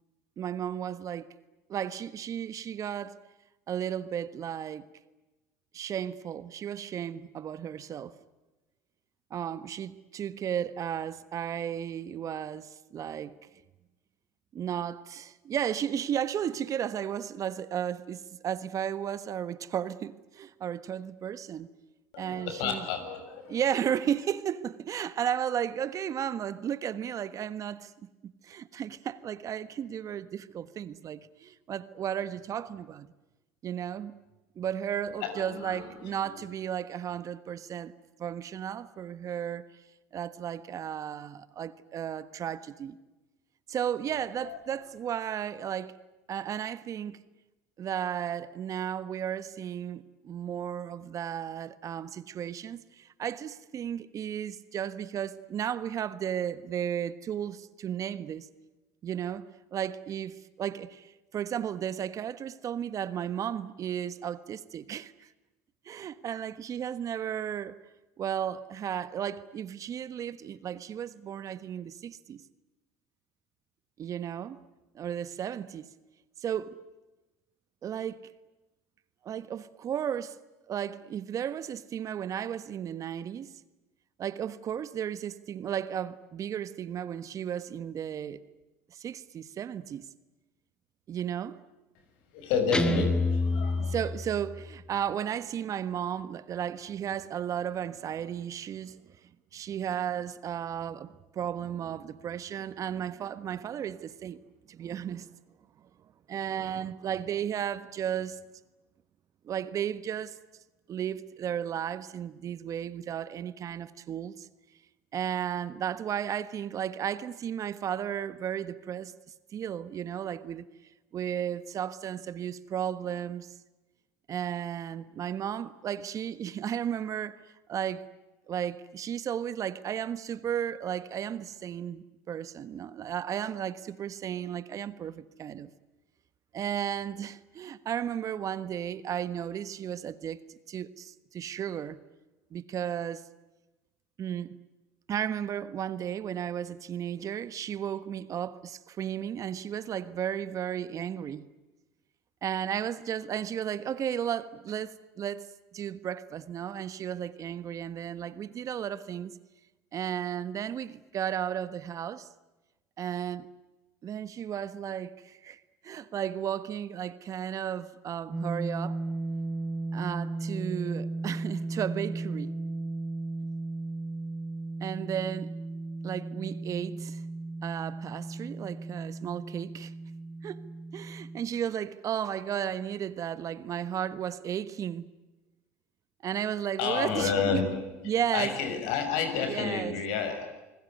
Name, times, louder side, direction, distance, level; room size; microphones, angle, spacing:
voice 1, 0.4-1.3 1.7-3.1 3.7-4.9 5.7-8.1 9.3-13.4 14.5-21.7 22.2-22.9 23.5-27.9 28.2-33.1 33.6-34.1 34.5-37.9 38.2-39.8 40.1-43.0 43.7-46.0 46.3-47.2 47.8-58.5 59.0-65.3 65.8-67.8 68.2-72.4 74.0-74.6 74.9-75.9 76.4-76.8 77.8-78.2 79.2-80.4 80.7-83.5 84.2-88.4 88.9-90.1 91.1-91.6 93.8-99.0 99.5-104.4 104.7-105.3 106.3-108.4 109.4-110.4 110.9-114.5 115.1-119.1 119.5-120.6 121.1-123.5 124.3-127.4 127.7-128.1 128.5-135.7 136.5-142.0 142.5-143.3 144.2-144.5 145.1-151.5 152.4-159.3 159.9-162.3 163.0-163.5 164.0-169.0 169.9-172.6 174.8-175.6 176.0-177.2 177.6-179.9 180.4-180.6 180.9-185.1 186.2-187.6 188.0-188.5 189.4-190.0, right 9 dB, 45° right, 1.4 m, -34 dB
voice 2, 22.1-23.6 35.2-35.9 36.2-36.3 44.4-44.6 92.3-94.0 186.8-190.5, left 6 dB, 75° left, 6.4 m, -31 dB
Guitar, 92.7-94.8, left 2 dB, 10° left, 1.9 m, -28 dB
Dist Chr Emin rock, 168.3-181.4, right 2 dB, 10° right, 1.4 m, -35 dB
28.5 x 20.5 x 9.5 m
hypercardioid pair, 80°, 8 cm